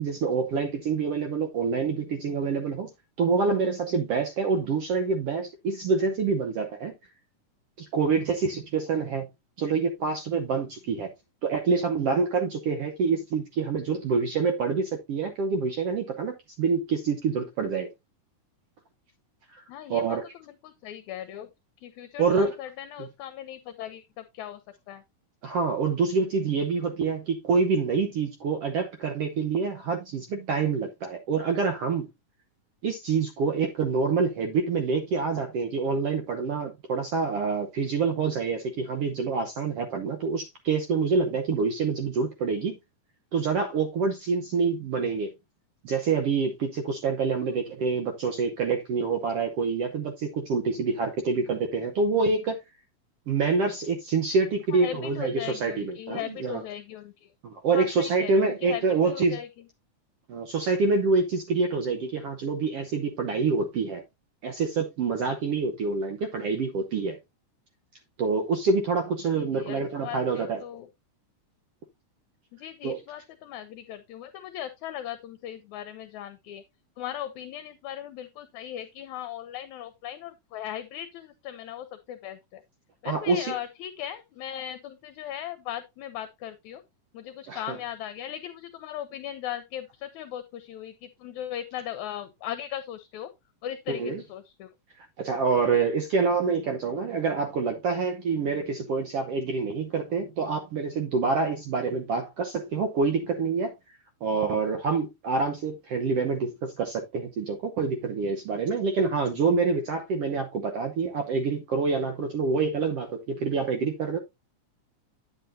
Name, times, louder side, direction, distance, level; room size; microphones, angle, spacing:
voice 1, 0.0-2.9 3.2-6.9 7.8-9.3 9.6-11.1 11.4-17.9 19.5-19.6 19.9-20.2 22.2-22.6 23.0-23.1 25.4-32.1 32.8-42.8 43.3-45.3 45.8-52.6 53.3-56.6 57.4-59.4 60.3-64.0 64.4-67.2 68.2-70.6 72.8-73.0 83.0-83.5 87.5-87.8 93.9-94.2 95.0-103.7 104.2-114.2, right 4 dB, 65° right, 1.5 m, -26 dB
voice 2, 19.7-21.5 21.8-24.6 24.9-25.0 54.7-57.3 57.7-59.5 69.3-70.9 72.5-76.6 77.0-82.6 83.0-86.8 87.1-93.3 93.6-94.7, left 11 dB, 75° left, 1.9 m, -38 dB
9.5 x 7.7 x 2.6 m
omnidirectional pair, 3.7 m